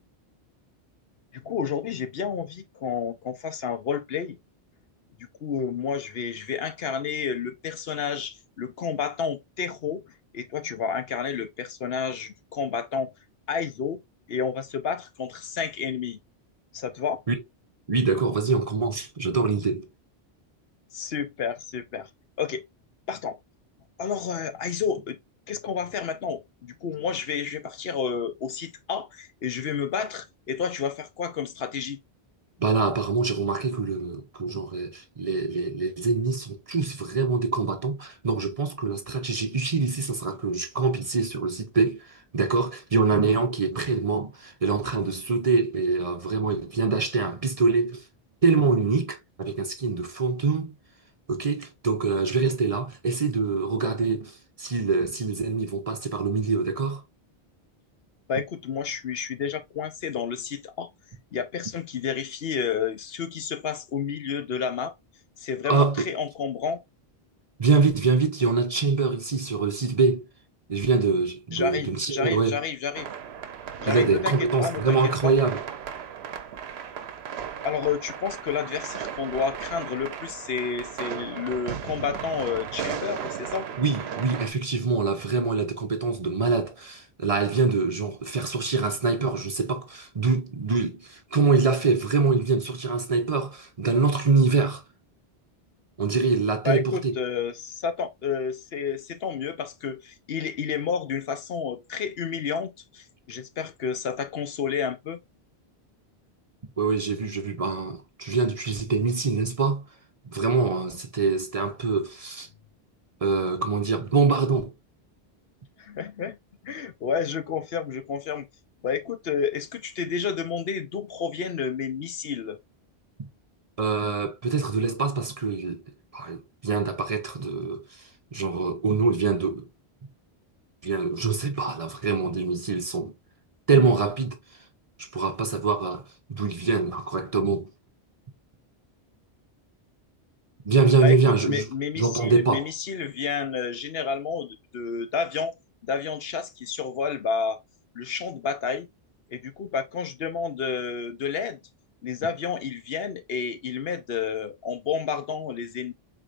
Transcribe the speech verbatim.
Du coup, aujourd'hui, j'ai bien envie qu'on qu'on fasse un roleplay. Du coup, euh, moi, je vais, je vais incarner le personnage, le combattant Tero, et toi, tu vas incarner le personnage du combattant Aizo, et on va se battre contre cinq ennemis. Ça te va? Oui, oui, d'accord, vas-y, on commence. J'adore l'idée. Super, super. Ok, partons. Alors, euh, Aizo, euh, qu'est-ce qu'on va faire maintenant? Du coup, moi, je vais, je vais partir euh, au site A et je vais me battre. Et toi, tu vas faire quoi comme stratégie? Bah là, apparemment, j'ai remarqué que, le, que genre, euh, les, les, les ennemis sont tous vraiment des combattants. Donc, je pense que la stratégie utile ici, ça sera que je campe ici sur le site P. D'accord? Il y en a un néant qui est près de moi. Il est en train de sauter et euh, vraiment, il vient d'acheter un pistolet tellement unique avec un skin de fantôme. Ok? Donc, euh, je vais rester là. Essayer de regarder si, le- si les ennemis vont passer par le milieu. D'accord? Bah écoute, moi, je suis, je suis déjà coincé dans le site A. Il n'y a personne qui vérifie euh, ce qui se passe au milieu de la map. C'est vraiment Ah, très encombrant. viens vite, viens vite. Il y en a de Chamber ici sur le site B. Je viens de, de, de me J'arrive, tirer, j'arrive, ouais. j'arrive, j'arrive. Il a J'arrive, ne des t'inquiète compétences pas, ne vraiment t'inquiète pas. incroyables. Alors, euh, tu penses que l'adversaire qu'on doit craindre le plus, c'est, c'est le combattant euh, Chamber, c'est ça? Oui, oui, effectivement, là, vraiment, il a des compétences de malade. Là, elle vient de, genre, faire sortir un sniper. Je ne sais pas d'où, d'où, comment il l'a fait. Vraiment, il vient de sortir un sniper d'un autre univers. On dirait il l'a Bah écoute, téléporté. euh, ça tant- euh, c'est c'est tant mieux parce que il, il est mort d'une façon euh, très humiliante. J'espère que ça t'a consolé un peu. Oui, oui, j'ai vu, j'ai vu. Ben, tu viens d'utiliser tes missiles, n'est-ce pas? Vraiment, euh, c'était, c'était un peu, euh, comment dire, bombardant. Ouais, je confirme, je confirme. Bah écoute, euh, est-ce que tu t'es déjà demandé d'où proviennent mes missiles? Euh, peut-être de l'espace parce que il bah, il vient d'apparaître de, genre, euh, Ono vient de, vient, je sais pas, là, vraiment, des missiles sont tellement rapides, je pourrais pas savoir euh, d'où ils viennent là, correctement. Viens, viens, Bah viens, viens, écoute, je, je- mes, mes j'entendais missiles, mes pas. missiles viennent euh, généralement de, de- d'avions, d'avions de chasse qui survolent bah, le champ de bataille. Et du coup, bah, quand je demande euh, de l'aide, les avions, ils viennent et ils m'aident euh, en bombardant les ennemis.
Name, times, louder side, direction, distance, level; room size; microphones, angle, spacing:
voice 1, 1.3-4.4 5.4-10.0 10.3-13.1 13.5-14.0 14.3-16.2 16.7-17.2 20.9-22.1 22.4-22.6 23.1-23.4 24.0-25.2 25.5-32.0 58.3-60.9 61.3-64.9 65.4-66.8 71.5-73.1 73.8-75.4 77.6-83.7 96.6-105.2 115.8-116.4 116.6-118.5 118.8-122.6 141.0-145.5 145.8-147.6 147.9-148.9 149.3-151.6 152.0-155.9, left 6 dB, 70° left, 0.9 m, -30 dB
voice 2, 17.9-19.9 32.6-48.0 48.4-50.7 51.3-57.0 65.6-66.1 67.6-70.3 70.7-72.6 73.9-75.6 83.8-94.8 96.0-97.2 106.8-109.8 110.3-112.5 113.2-114.7 123.2-123.3 123.8-125.8 126.1-129.7 130.8-133.1 133.7-134.4 135.1-137.7 140.7-141.7 142.0-142.7, right 4 dB, 40° right, 0.7 m, -24 dB
sound 1, 72.9-84.5, right 8 dB, 80° right, 0.9 m, -36 dB
4.7 x 3.9 x 2.4 m
omnidirectional pair, 1.1 m